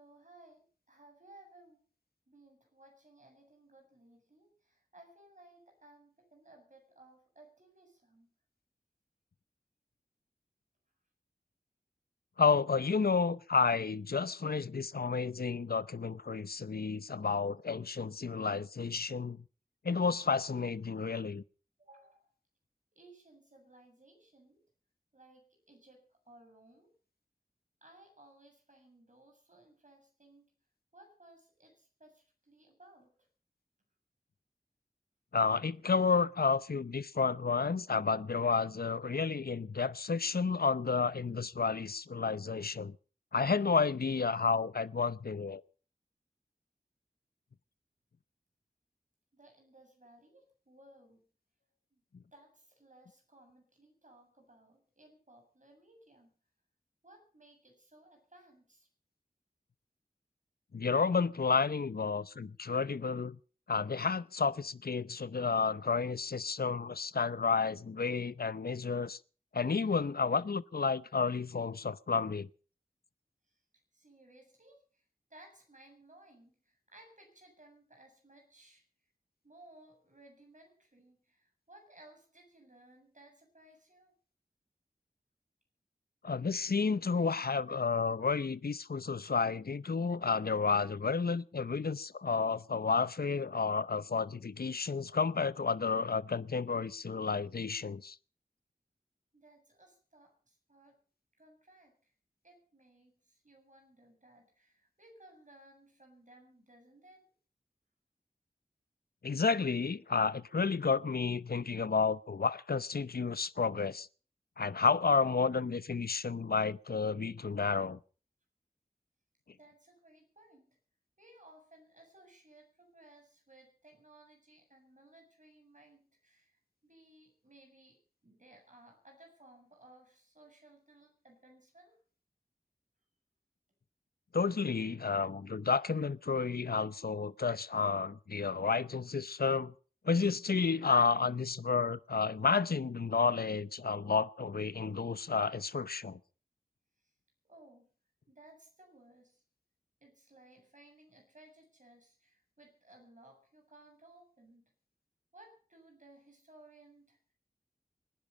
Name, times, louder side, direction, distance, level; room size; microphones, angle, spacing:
voice 1, 0.0-1.8 2.3-8.3 21.8-22.3 22.9-24.6 25.1-26.9 27.8-30.5 30.9-33.2 49.3-51.3 51.9-52.0 52.3-56.3 57.0-58.9 73.5-73.6 73.9-75.0 75.3-78.8 79.4-84.1 99.3-101.0 101.4-102.1 102.4-107.3 119.5-120.7 121.2-132.0 147.4-147.9 148.3-149.4 150.0-154.7 155.3-157.3, right 1 dB, 55° right, 7.5 m, -60 dB
voice 2, 12.4-19.4 19.8-21.4 35.3-42.9 43.3-45.6 60.7-63.4 63.7-69.2 69.5-72.5 86.2-98.2 109.2-114.1 114.6-118.0 134.3-139.7 140.0-146.2, left 5 dB, 80° left, 0.7 m, -31 dB
23.5 x 10.5 x 5.5 m
wide cardioid pair, 40°, 16 cm